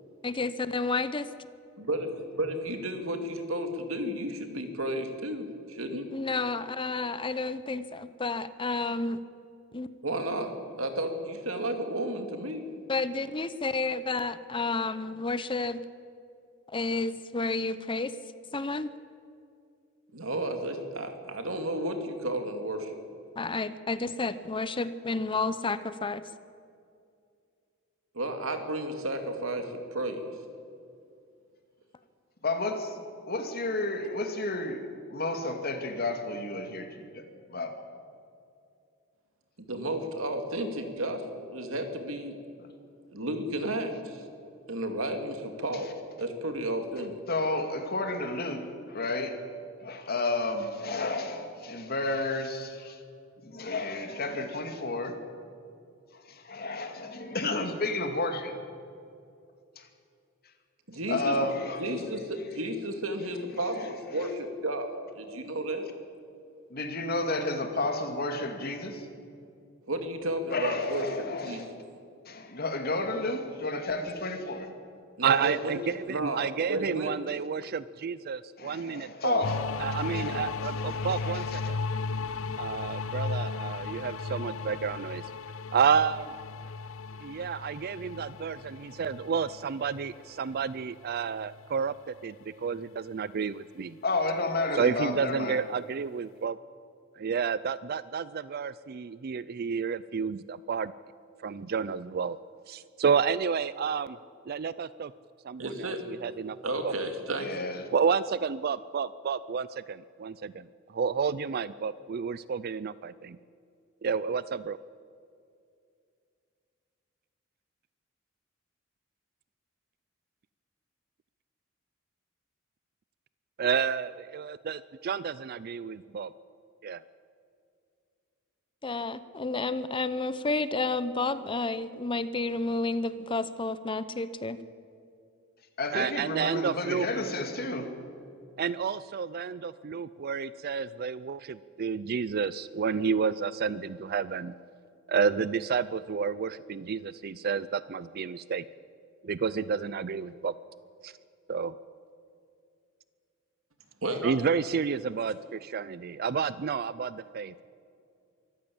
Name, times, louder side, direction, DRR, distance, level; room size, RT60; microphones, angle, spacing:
voice 1, 0.2-1.3 6.1-9.2 9.7-9.9 12.9-15.8 16.7-18.1 18.5-18.9 23.4-26.2 128.8-134.6, left 3 dB, 25° left, 14 dB, 0.7 m, -31 dB
voice 2, 1.8-6.1 10.0-12.6 20.1-23.0 28.1-30.3 39.6-42.3 43.1-44.2 44.7-47.2 60.9-61.5 61.8-65.9 69.9-71.7 75.2-75.8 76.1-77.1 105.6-106.0 106.6-107.6 154.0-154.3, right 1 dB, 80° right, 6 dB, 2.5 m, -33 dB
voice 3, 32.4-32.9 33.3-34.8 35.1-37.2 37.5-37.7 47.3-49.3 49.8-53.0 53.4-55.1 56.3-58.5 59.8-59.9 61.1-61.8 63.7-63.9 66.7-69.0 70.5-71.6 72.3-74.7 75.3-75.4 78.6-79.6 80.0-81.6 94.0-95.6 107.4-107.8 135.8-137.9, left 2 dB, 50° left, 6 dB, 2.4 m, -31 dB
voice 4, 75.2-79.5 79.8-81.8 82.6-85.2 85.7-86.3 87.2-94.0 94.7-96.6 97.2-100.9 101.4-102.4 102.7-104.2 104.5-105.1 105.4-106.6 106.8-106.9 107.9-113.4 114.0-114.8 123.6-126.3 126.8-127.0 135.9-137.1 138.6-144.5 145.1-148.7 149.2-150.5 151.0-151.1 151.5-151.7 154.2-157.7, right 6 dB, 50° right, 17 dB, 0.4 m, -30 dB
sound 1, 79.4-91.9, left 4 dB, 75° left, 0.6 m, -36 dB
24.5 x 14.5 x 8.7 m, 2.4 s
head